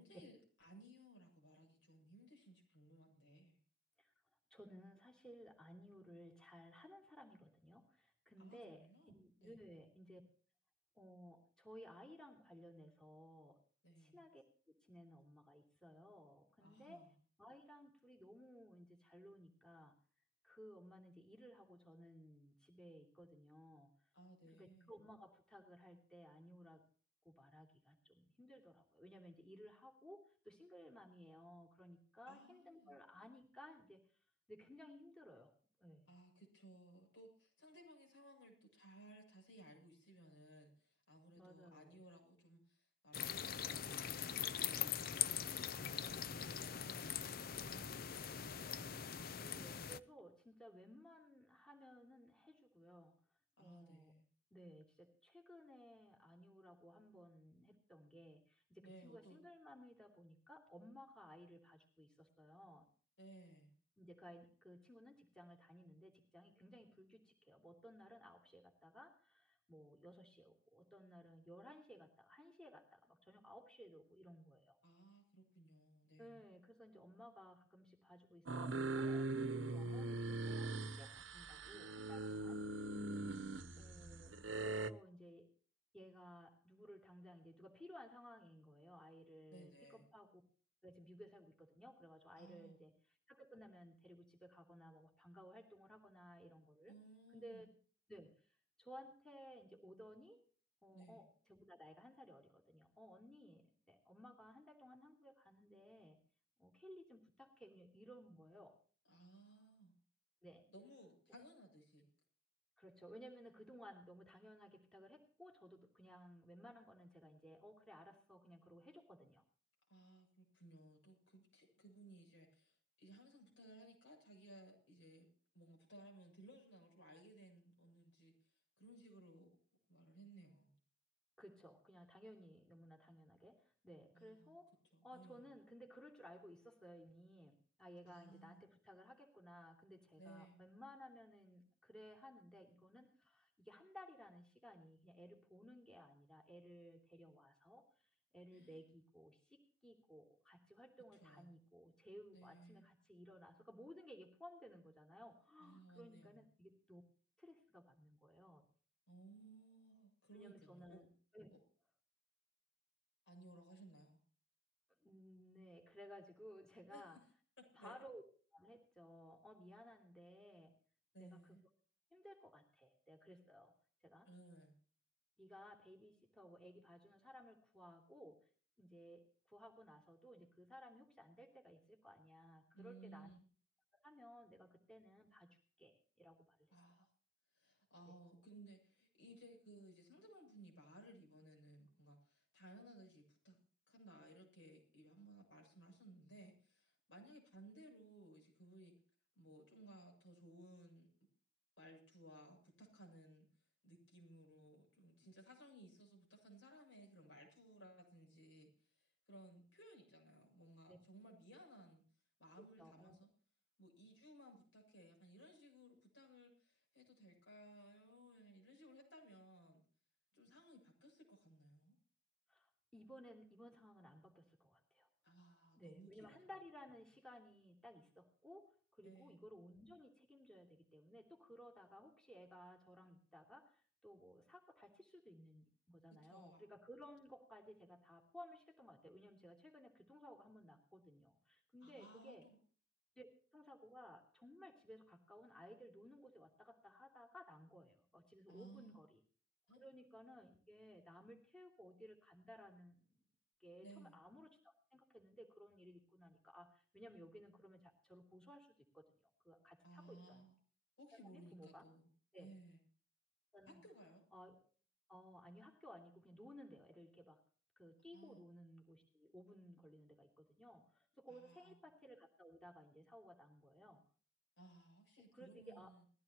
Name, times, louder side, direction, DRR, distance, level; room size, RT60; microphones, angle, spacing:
voice 1, 0.0-3.6 8.4-9.1 9.4-9.6 13.8-14.3 16.6-17.2 24.1-25.0 32.3-33.0 36.1-48.6 53.6-54.3 58.8-59.4 63.2-63.7 74.8-76.4 83.2-84.2 89.5-90.0 92.3-92.8 96.9-97.7 100.9-101.2 109.1-109.9 110.7-112.1 119.9-125.3 125.5-128.3 128.8-129.5 129.9-130.7 134.1-134.6 134.9-135.4 138.1-138.6 140.2-140.6 148.5-148.8 151.2-151.5 152.3-152.8 155.6-156.5 159.1-161.1 161.5-161.6 163.3-164.2 166.9-167.1 167.6-167.9 171.1-171.6 174.3-174.8 182.7-183.4 186.7-187.1 187.5-193.6 193.9-198.9 199.3-201.1 201.8-203.5 203.8-212.0 212.4-213.3 213.8-219.8 220.3-222.0 225.2-226.4 229.0-229.4 236.2-236.6 241.8-242.6 248.5-249.0 249.7-249.8 253.8-254.2 259.8-260.6 261.0-262.1 262.4-262.8 263.7-264.2 268.1-268.4 271.3-271.8 274.6-276.1, right 1 dB, 75° left, 2 dB, 7.6 m, -61 dB
voice 2, 4.5-10.2 10.9-13.6 14.0-17.1 17.4-19.9 20.4-23.9 24.4-26.8 27.2-34.1 34.5-36.0 41.4-42.0 48.9-53.1 53.6-54.1 54.5-62.9 64.0-74.8 76.2-82.6 83.7-85.5 85.9-90.4 90.8-92.9 93.3-96.9 97.3-97.7 98.1-100.4 100.8-106.2 106.6-108.8 110.4-110.7 112.8-119.4 131.4-134.8 135.0-148.1 148.3-157.0 157.4-158.6 160.3-161.1 161.3-161.5 165.0-167.2 167.8-168.2 168.5-170.8 171.2-171.6 172.1-173.7 174.0-174.3 175.4-178.5 178.8-183.3 184.0-186.6 210.8-211.0 212.6-213.2 222.5-225.1 225.7-242.5 243.2-249.2 249.8-253.2 253.6-259.1 259.4-260.4 261.1-261.8 262.3-262.5 263.5-263.8 264.3-264.6 265.1-267.4 267.8-274.0 275.3-275.9, equal, 5° left, -1 dB, 3.0 m, -59 dB
sound 1, 43.1-50.0, left 9 dB, 50° left, 0.6 m, -42 dB
sound 2, 78.5-84.9, right 2 dB, 80° right, 1.0 m, -42 dB
21.0 x 15.5 x 2.9 m, 0.41 s
head